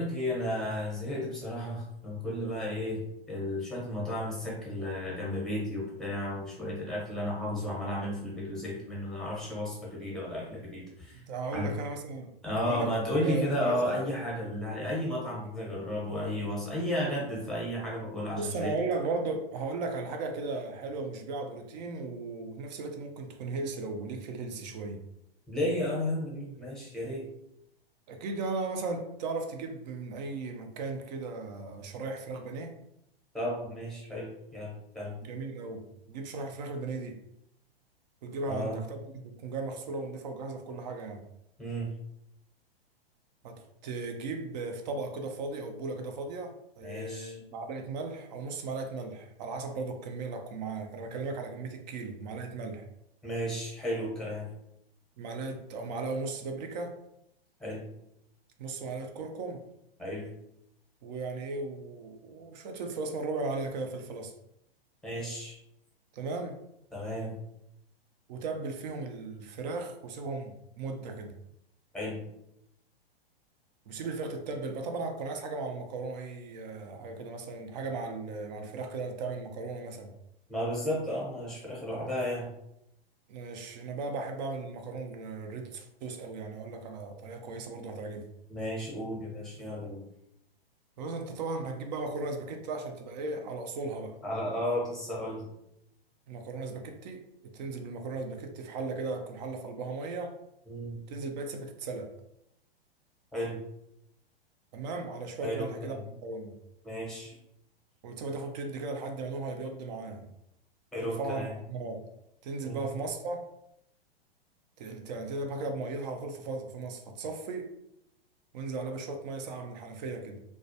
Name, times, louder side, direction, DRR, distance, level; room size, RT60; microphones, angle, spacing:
voice 1, 0.0-11.2 11.5-11.7 12.4-18.8 25.5-27.3 33.3-35.1 38.4-38.8 41.6-41.9 46.8-47.4 53.2-54.5 57.6-57.8 60.0-60.3 65.0-65.6 66.9-67.3 71.9-72.2 80.5-82.5 88.5-90.0 94.2-95.5 100.7-101.0 103.3-103.6 105.4-106.0 106.8-107.4 110.9-111.5 112.6-112.8, left 1 dB, ahead, -5 dB, 0.8 m, -33 dB
voice 2, 11.2-14.0 18.3-25.0 28.1-32.7 35.2-37.2 38.2-41.3 43.4-52.9 55.2-57.0 58.6-59.6 61.0-64.3 66.1-66.6 68.3-71.4 73.9-80.1 83.3-88.3 91.0-94.2 96.3-100.4 101.1-102.1 104.7-106.6 108.0-110.3 111.0-112.1 112.4-113.5 114.8-117.7 118.5-120.4, right 3 dB, 45° right, 5 dB, 0.4 m, -36 dB
2.2 x 2.1 x 2.7 m, 0.80 s
hypercardioid pair, 115°, 31 cm